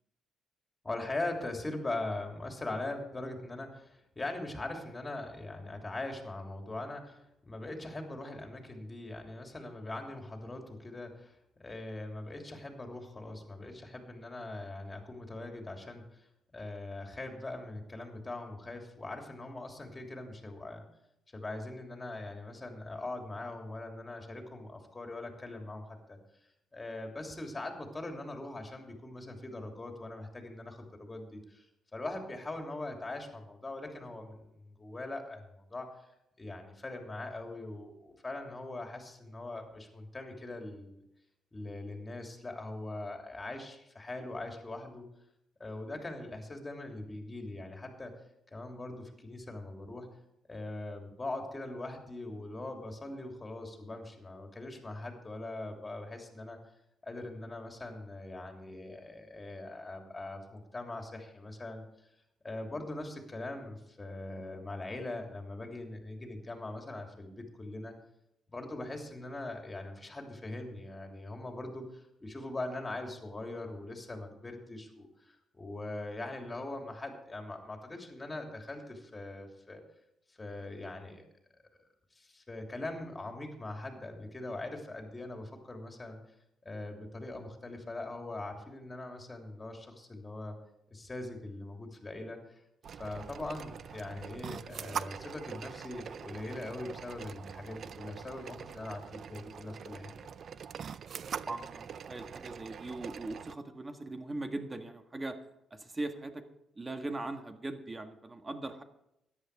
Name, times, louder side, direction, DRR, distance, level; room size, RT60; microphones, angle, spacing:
voice 1, 0.8-16.3 16.5-20.8 21.3-26.2 26.7-31.7 31.9-36.1 36.4-41.0 41.5-45.1 45.6-48.1 48.5-50.1 50.5-56.6 57.0-61.8 62.4-67.9 68.5-79.8 80.3-81.2 82.1-86.2 86.6-90.6 90.9-92.6 92.9-100.3, left 2 dB, 20° left, 3 dB, 3.0 m, -41 dB
sound 1, 92.8-103.6, right 7 dB, 55° right, 0.4 m, -43 dB
voice 2, 101.5-105.4 105.7-106.4 106.8-108.8, right 2 dB, 20° right, 6 dB, 1.5 m, -40 dB
14.0 x 10.5 x 4.9 m, 0.83 s
cardioid pair, 90°, 0 cm